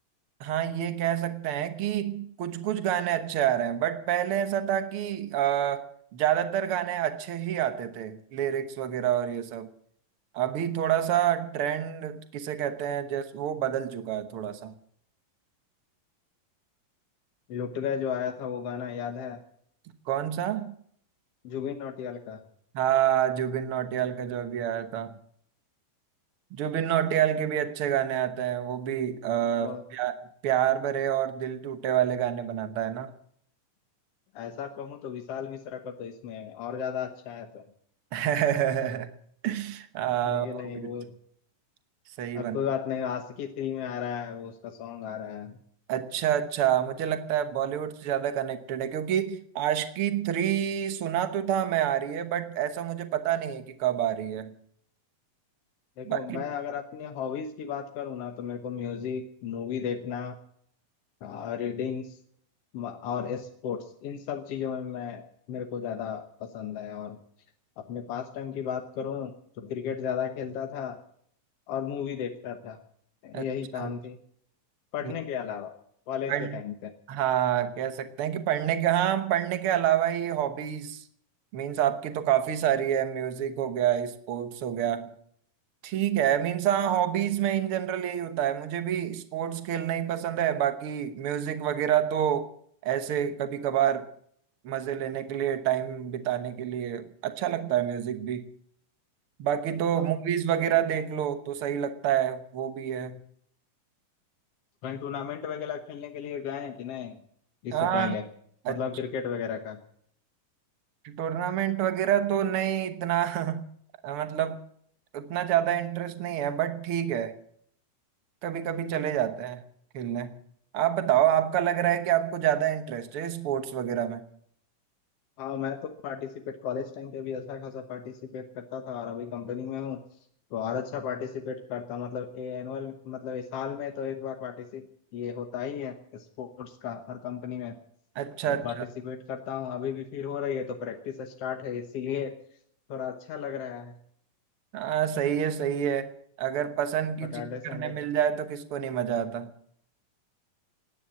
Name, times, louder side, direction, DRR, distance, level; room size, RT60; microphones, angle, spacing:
voice 1, 0.4-5.9 6.1-9.7 10.3-14.7 20.1-20.7 22.7-25.1 26.5-30.2 30.4-33.1 38.1-39.1 39.4-40.9 42.2-42.6 45.9-54.5 56.0-56.4 73.3-73.4 73.8-73.9 75.0-75.1 76.3-76.6 77.1-81.0 81.5-85.1 85.8-92.5 92.8-94.1 94.6-98.5 99.4-103.2 107.7-108.2 108.6-108.8 111.0-113.7 114.0-114.6 115.1-117.4 118.4-119.6 119.9-120.4 120.7-124.2 138.2-138.8 144.7-147.4 147.7-149.5, right 10 dB, 65° right, 10 dB, 1.4 m, -28 dB
voice 2, 17.5-19.4 21.4-22.4 29.6-29.8 34.3-37.6 40.2-41.1 42.3-45.6 56.0-60.4 61.2-62.2 62.7-67.2 67.8-71.0 71.7-72.8 73.2-74.2 74.9-75.7 76.1-76.9 99.9-100.1 104.8-107.2 107.6-108.3 108.7-109.8 125.4-130.0 130.5-134.9 135.1-137.8 138.5-138.8 139.0-142.4 142.9-144.0 147.3-148.0, left 7 dB, 65° left, 6 dB, 1.6 m, -34 dB
17.5 x 10.0 x 7.6 m, 0.65 s
omnidirectional pair, 4.0 m